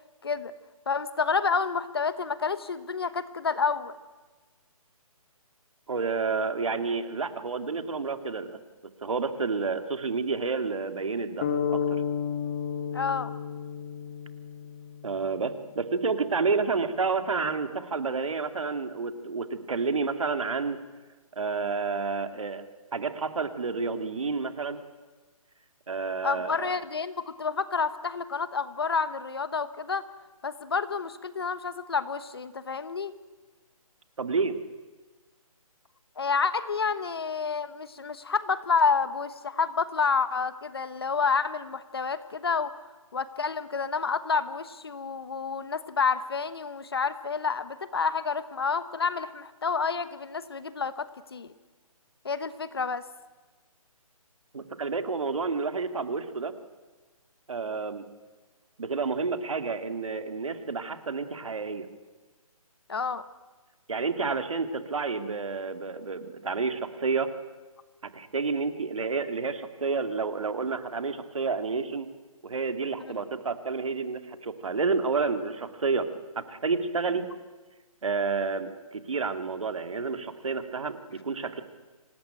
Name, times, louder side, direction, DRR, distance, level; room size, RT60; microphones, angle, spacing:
voice 1, 0.9-4.0 12.9-13.3 26.2-30.1 30.4-33.1 36.2-42.7 43.1-51.5 52.2-53.0 62.9-63.2 73.0-73.1, left 5 dB, 40° left, 14 dB, 1.1 m, -29 dB
voice 2, 5.9-8.6 9.0-12.0 15.0-20.8 21.4-22.6 22.9-24.8 25.9-26.7 34.2-34.6 54.5-56.5 57.5-58.0 58.8-61.9 63.9-67.3 68.1-72.1 72.4-76.1 76.4-77.2 78.0-81.6, right 4 dB, 60° right, 8 dB, 2.4 m, -30 dB
sound 1, 11.4-15.3, left 7 dB, 20° left, 1.7 m, -32 dB
26.0 x 19.0 x 8.9 m, 1.3 s
hypercardioid pair, 180°, 19 cm